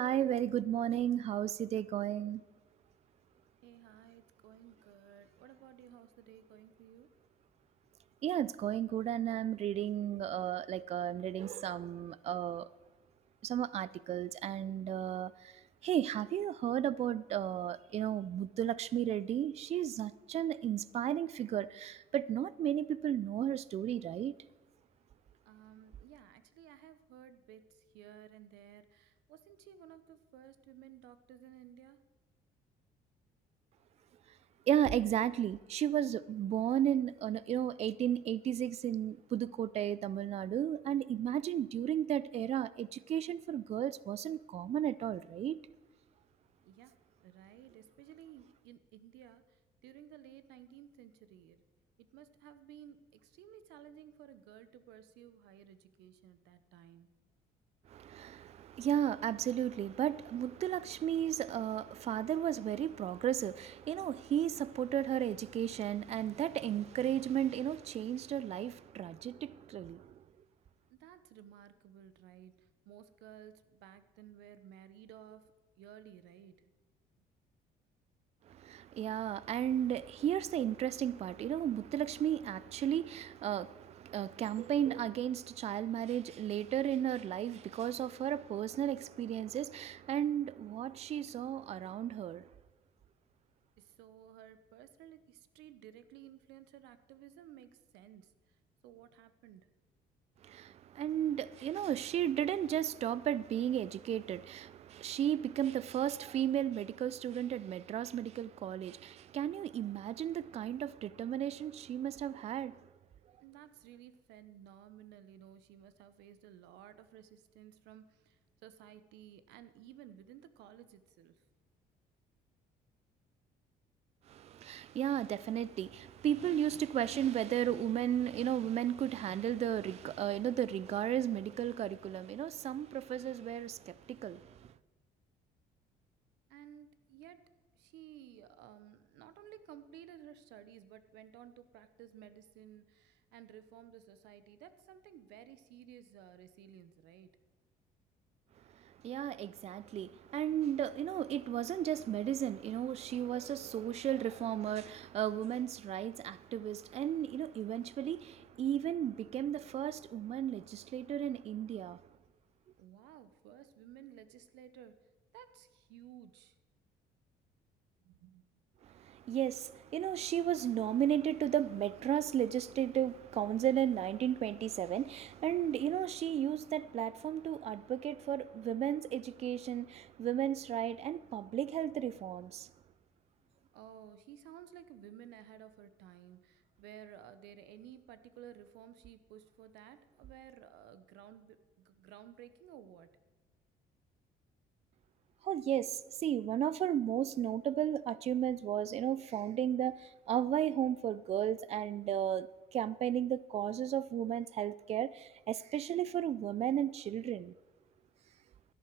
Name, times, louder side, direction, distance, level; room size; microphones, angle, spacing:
voice 1, 0.0-2.4 8.2-12.7 13.4-15.5 15.8-24.3 34.7-45.6 57.9-70.1 78.5-92.5 100.4-112.8 124.3-134.5 149.0-162.0 168.9-182.7 195.4-207.5, right 10 dB, 40° right, 0.4 m, -34 dB
voice 2, 3.6-7.1 25.4-32.0 46.6-51.6 52.0-57.1 70.9-75.5 75.8-76.6 93.8-98.6 98.8-99.7 113.4-121.4 136.5-137.4 137.8-147.3 162.8-165.0 165.3-166.6 168.0-168.4 183.7-193.1, right 11 dB, 90° right, 0.8 m, -55 dB
13.0 x 11.0 x 4.6 m
cardioid pair, 110°, 17 cm